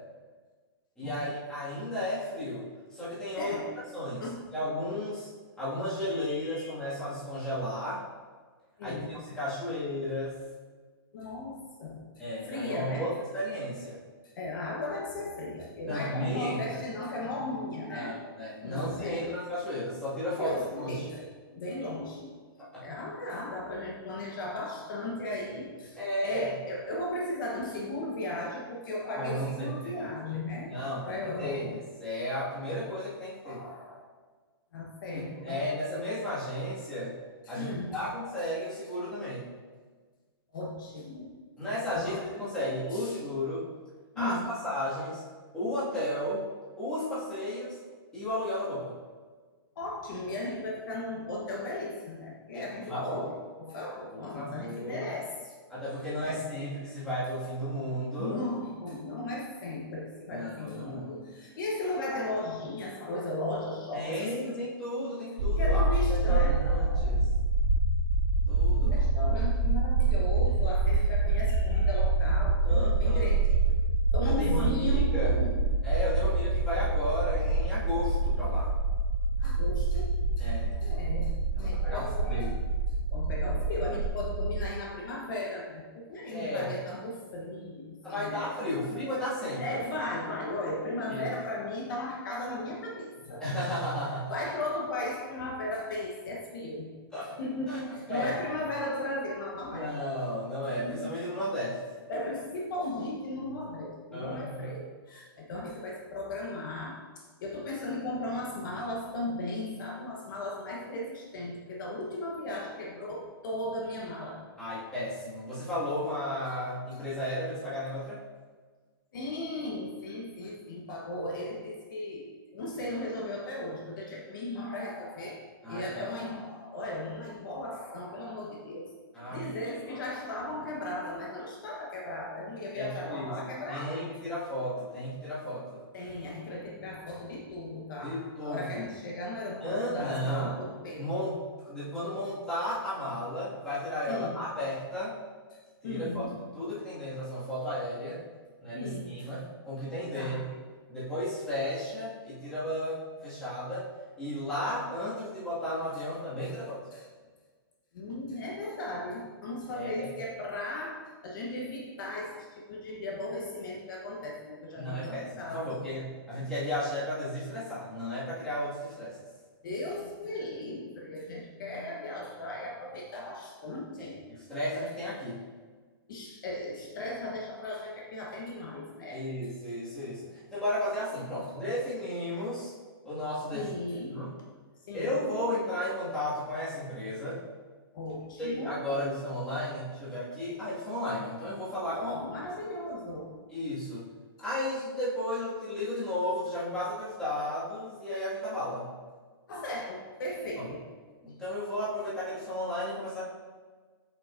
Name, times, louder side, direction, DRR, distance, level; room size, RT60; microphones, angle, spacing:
voice 1, 1.0-2.7 2.9-3.6 3.9-4.2 4.5-5.3 5.6-8.0 8.8-10.4 12.2-14.0 15.8-16.6 17.9-21.0 22.7-22.9 26.0-26.5 29.2-30.4 30.7-33.6 35.1-37.1 37.5-39.4 41.6-43.7 44.2-45.2 45.5-46.4 46.8-47.8 48.1-48.9 52.5-53.3 54.1-55.1 55.7-58.3 60.3-61.2 63.9-65.8 66.1-67.2 68.5-69.4 72.7-73.4 74.2-75.4 75.8-78.7 80.4-80.8 81.6-82.5 86.3-86.7 88.0-89.7 91.1-91.3 93.4-94.3 97.1-97.4 97.7-98.3 99.7-101.8 104.1-104.8 114.6-118.2 125.6-126.1 129.1-129.4 132.7-133.3 133.7-135.8 138.0-138.8 139.6-140.5 141.0-145.2 145.8-146.2 146.5-148.2 148.6-150.4 150.9-153.9 154.2-156.8 159.7-160.1 164.8-169.2 174.0-175.4 179.1-182.7 183.0-183.7 184.1-184.3 184.9-187.4 188.4-192.1 193.5-194.0 194.4-198.9 200.6-200.7 201.2-203.2, left 1 dB, 5° left, -11 dB, 1.8 m, -34 dB
voice 2, 3.3-3.7 4.2-4.4 6.1-6.7 8.8-9.2 11.1-12.0 12.4-13.2 14.4-18.2 18.6-19.4 20.4-22.3 22.8-31.8 33.4-34.0 34.7-35.7 37.5-38.0 40.5-41.4 41.9-42.2 42.9-43.2 44.1-44.5 49.8-55.5 56.2-56.4 58.2-64.5 65.5-67.2 68.8-73.7 74.1-75.7 76.2-76.3 79.4-80.5 80.8-82.6 83.1-89.0 89.6-93.6 94.3-96.9 97.4-99.9 100.8-101.1 102.1-107.1 107.4-114.5 119.1-128.9 129.3-134.1 135.9-141.1 144.1-144.4 145.5-145.6 145.8-146.4 148.7-149.3 150.1-150.5 156.4-156.5 156.9-157.1 157.9-165.9 169.6-174.2 176.1-179.2 183.5-184.2 184.9-185.4 187.9-188.8 191.9-193.4 199.5-200.9, left 2 dB, 55° left, -1 dB, 1.0 m, -36 dB
sound 1, 65.4-84.6, right 3 dB, 65° right, 1.0 m, -26 dB
7.6 x 5.2 x 2.5 m, 1.4 s
hypercardioid pair, 160°, 13 cm